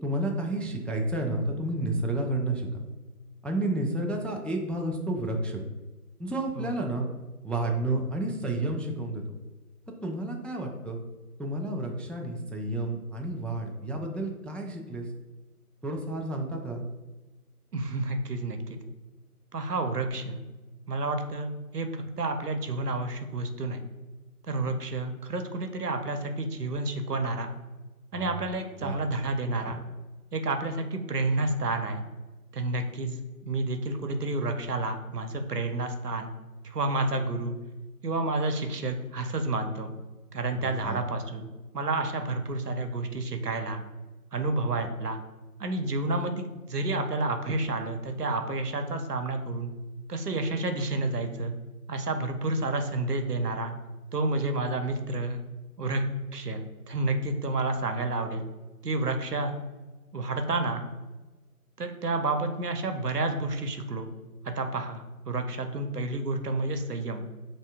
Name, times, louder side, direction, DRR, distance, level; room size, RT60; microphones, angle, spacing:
voice 1, 0.0-2.8 3.4-5.6 6.2-7.1 7.4-9.4 10.0-11.0 11.4-15.1 15.8-16.8 28.1-28.3 28.8-28.9 29.7-29.8 40.6-41.0, right 1 dB, 5° left, 2 dB, 0.3 m, -31 dB
voice 2, 17.7-18.8 19.5-20.4 20.9-21.9 22.2-23.8 24.4-27.5 28.1-29.8 30.3-32.0 32.5-33.1 33.4-36.3 36.6-37.5 38.0-39.9 40.3-41.5 41.7-43.8 44.3-45.2 45.6-49.7 50.1-51.5 51.9-53.7 54.1-55.4 55.8-56.0 56.3-58.5 58.8-59.5 60.1-60.8 61.8-64.1 64.6-67.2, right 2 dB, 80° right, 6 dB, 0.7 m, -30 dB
3.1 x 2.6 x 3.4 m, 1.2 s
figure-of-eight pair, 170°, 46 cm